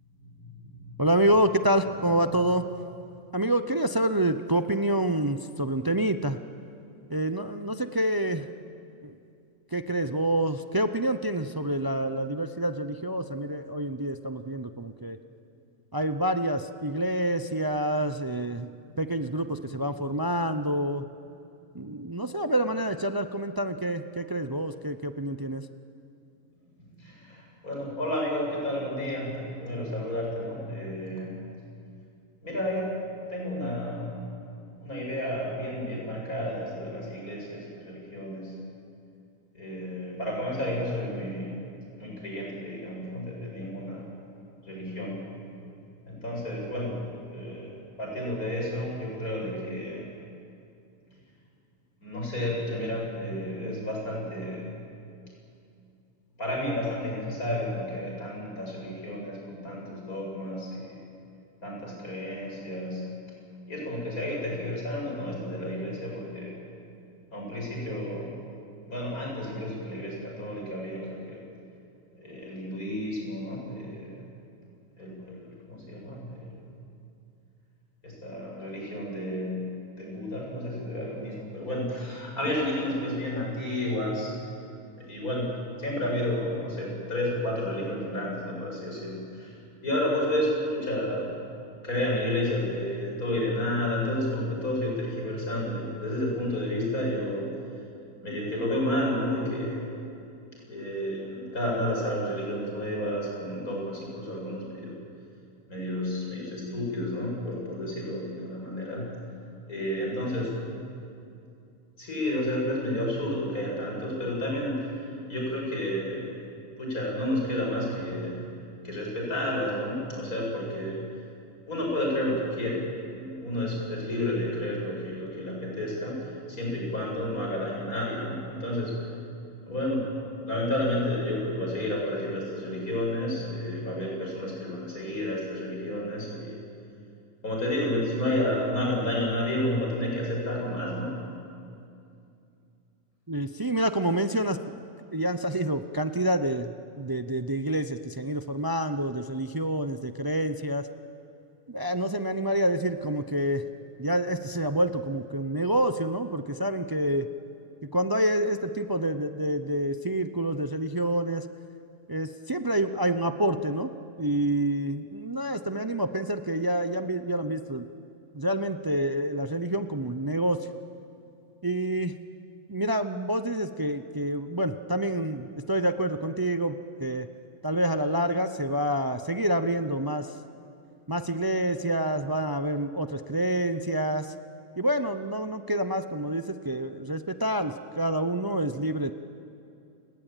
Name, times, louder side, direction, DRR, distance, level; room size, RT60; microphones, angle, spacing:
voice 1, 0.2-1.1 2.3-2.4 26.8-31.6 32.4-32.9 33.3-34.1 34.8-38.5 39.5-41.6 42.0-44.1 44.6-45.2 46.1-50.1 52.0-54.8 56.4-61.0 61.6-63.1 63.7-66.7 67.3-68.3 68.8-71.4 72.1-74.2 75.0-76.7 78.0-79.7 80.0-84.3 85.0-89.6 89.8-91.3 91.8-97.5 98.2-100.0 100.7-105.0 105.7-109.1 109.7-110.5 112.0-116.3 116.8-118.5 118.8-121.0 121.7-129.0 129.6-136.6 137.4-141.2, left 1 dB, 80° left, -2 dB, 7.6 m, -31 dB
voice 2, 1.0-2.6 3.3-6.4 7.1-8.5 9.0-9.2 9.7-15.2 15.9-18.7 19.0-21.1 21.7-25.7 143.3-144.8 145.1-150.9 151.7-153.6 154.0-157.3 157.9-161.5 162.1-163.9 164.2-167.9 168.3-170.7 171.6-172.1 172.7-177.3 177.6-180.3 181.1-184.3 184.8-189.1, right 1 dB, 30° right, 10 dB, 0.4 m, -27 dB
30.0 x 19.0 x 9.0 m, 2.5 s
omnidirectional pair, 1.5 m